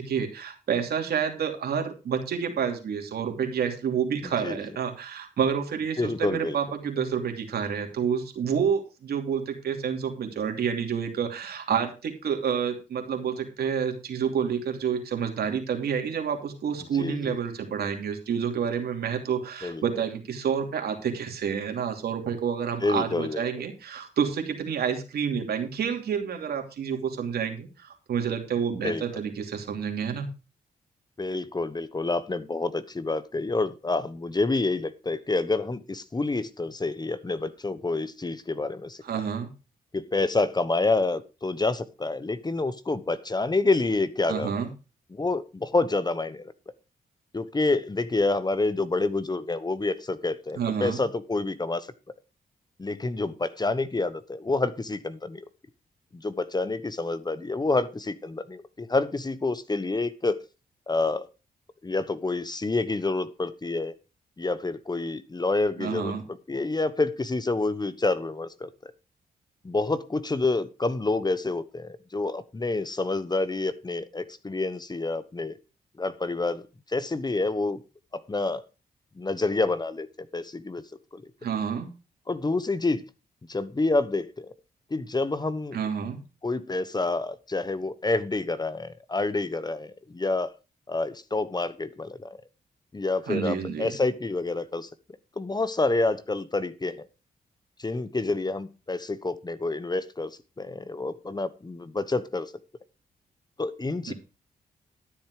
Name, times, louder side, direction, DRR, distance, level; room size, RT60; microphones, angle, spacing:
voice 1, 0.0-30.3 39.0-39.5 44.3-44.7 50.6-51.0 65.8-66.2 81.4-81.9 85.7-86.2 93.3-93.9 104.1-104.2, right 7 dB, 80° right, 4 dB, 2.8 m, -29 dB
voice 2, 6.0-6.6 16.9-17.2 19.6-19.8 22.8-23.4 28.7-29.0 31.2-39.0 39.9-44.5 45.1-46.5 47.3-51.9 52.8-55.4 56.1-60.4 60.9-61.3 61.8-63.9 64.4-66.1 66.5-68.7 69.6-75.6 76.0-77.8 78.3-78.6 79.2-80.1 80.3-80.8 81.1-81.2 82.3-83.0 83.5-84.5 84.9-85.8 86.4-90.5 90.9-92.3 92.9-94.9 95.4-96.9 97.8-102.5 103.6-104.1, left 3 dB, 25° left, 14 dB, 1.1 m, -28 dB
12.5 x 7.3 x 4.9 m, 0.31 s
cardioid pair, 70°, 16 cm